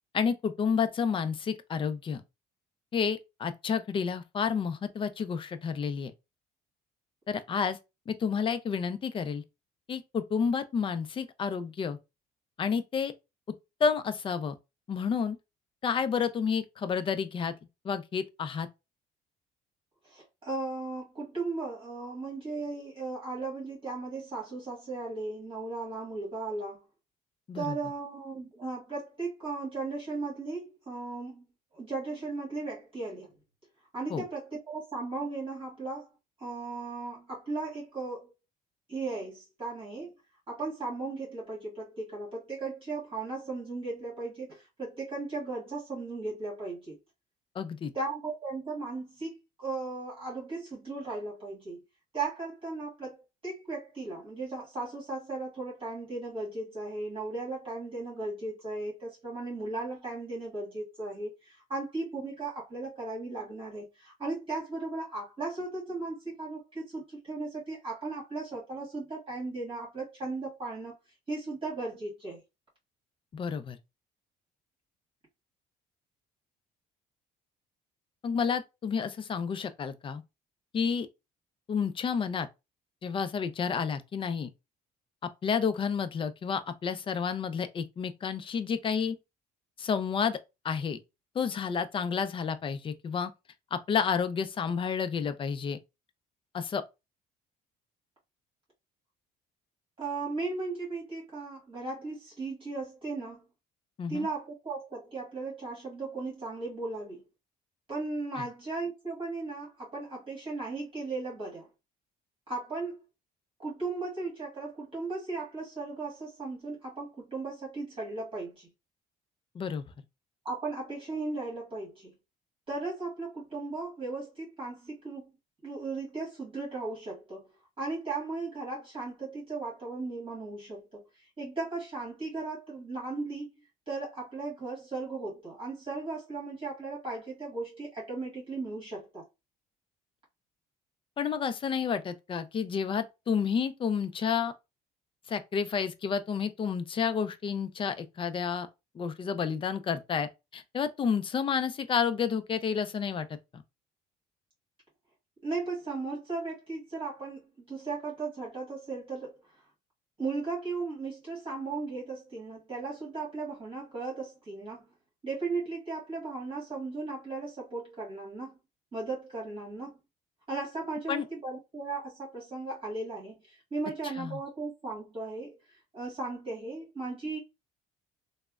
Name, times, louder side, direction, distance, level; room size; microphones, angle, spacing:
voice 1, 0.1-2.2 2.9-6.1 7.3-7.8 8.1-9.4 9.9-12.0 12.6-13.1 13.8-14.5 14.9-15.4 15.8-17.5 17.8-18.7 27.5-27.8 34.1-34.2 47.6-47.9 73.3-73.8 78.2-80.2 80.7-81.1 81.7-82.5 83.0-84.5 85.2-89.2 89.8-90.4 90.6-91.0 91.3-93.3 93.7-95.8 96.5-96.8 104.0-104.3 108.4-108.5 119.5-119.8 141.2-144.5 145.3-148.7 148.9-153.3 153.5-153.6 171.1-171.2 174.2-174.4, left 6 dB, 30° left, 0.4 m, -30 dB
voice 2, 20.0-26.8 27.5-31.4 31.7-33.3 33.9-36.1 36.4-38.3 38.9-40.1 40.5-47.0 47.9-51.8 52.1-70.9 71.3-72.4 100.0-103.4 104.1-107.2 107.9-111.7 112.5-113.0 113.6-118.7 120.4-122.1 122.7-125.3 125.6-127.5 127.8-131.1 131.4-133.5 133.9-139.3 155.4-159.3 160.2-164.9 165.2-168.6 168.9-170.0 170.5-177.4, right 3 dB, 30° right, 1.6 m, -36 dB
3.2 x 2.0 x 2.3 m
cardioid pair, 110°, 17 cm